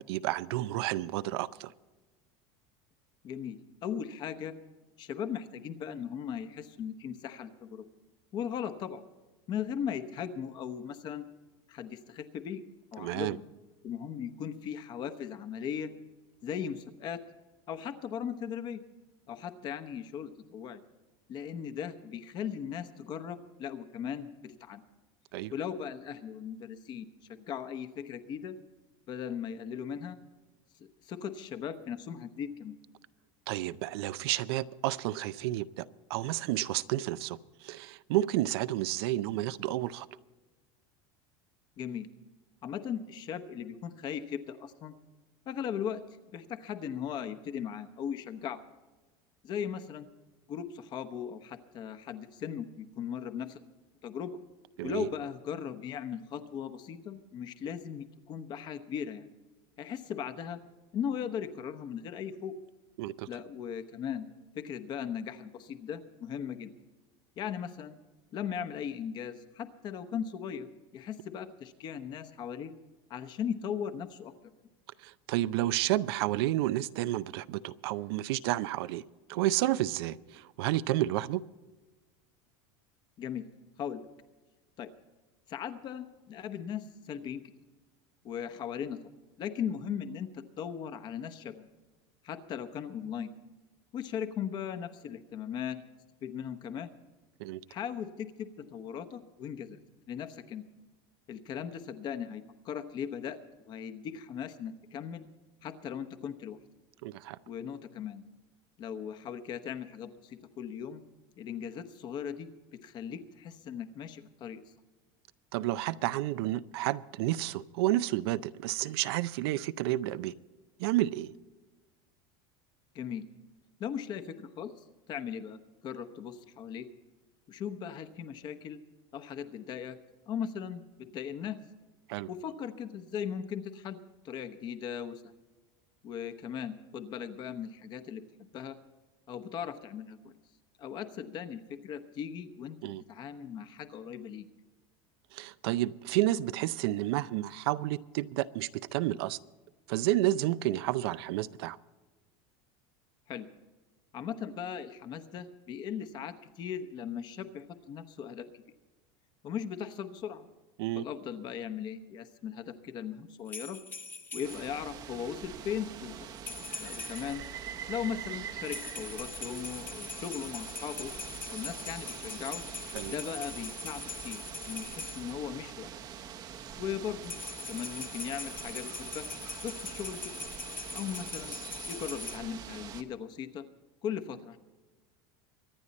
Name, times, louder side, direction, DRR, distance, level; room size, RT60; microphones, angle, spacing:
voice 1, 0.1-1.7 13.0-13.4 25.3-25.5 33.5-40.1 54.8-55.1 63.0-63.3 75.0-79.0 79.3-81.4 97.4-97.6 107.0-107.4 115.5-120.3 120.8-121.3 132.1-132.3 142.8-143.0 145.3-149.4 149.9-151.8 160.8-161.0 172.9-173.1, right 15 dB, 75° right, 15 dB, 0.6 m, -31 dB
voice 2, 3.2-4.5 5.0-7.8 8.3-9.0 9.5-11.3 11.7-12.6 12.9-13.4 13.8-15.9 16.4-17.2 17.7-18.8 19.3-20.8 21.3-24.8 25.5-28.6 29.1-30.2 31.0-32.8 41.8-42.1 42.6-44.9 45.5-46.0 46.3-48.6 49.4-50.1 50.5-53.6 54.0-54.4 54.8-59.3 59.8-60.6 60.9-62.5 63.3-64.3 64.5-66.7 67.4-68.0 68.3-72.7 73.1-74.3 83.2-83.5 83.8-84.0 84.8-84.9 85.5-87.4 88.2-89.0 89.4-91.7 92.2-93.3 93.9-95.8 96.2-96.9 97.7-99.8 100.1-100.6 101.3-103.4 103.7-105.3 105.6-106.6 107.5-108.2 108.8-111.0 111.4-112.5 112.8-114.6 122.9-123.3 123.8-124.7 125.1-126.9 127.5-128.8 129.1-130.0 130.3-131.6 132.3-134.0 134.2-135.3 136.0-138.8 139.3-140.3 140.8-142.8 143.1-144.5 153.3-153.5 154.1-158.5 159.4-160.5 161.0-163.8 164.3-166.3 166.8-167.4 167.9-171.1 171.5-172.6 173.1-174.4 174.7-175.9 176.8-177.4 177.7-179.3 179.6-180.3 180.9-181.6 181.9-183.7 184.0-184.6, left 8 dB, 35° left, 10 dB, 1.0 m, -38 dB
Jingle Bells, 163.5-164.8 166.4-167.5 168.6-175.3 177.2-182.4, left 3 dB, 15° left, 0.9 m, -41 dB
sound 1, 164.4-183.0, right 8 dB, 30° right, 0.9 m, -44 dB
24.0 x 10.0 x 4.2 m, 1.2 s
supercardioid pair, 165°, 13 cm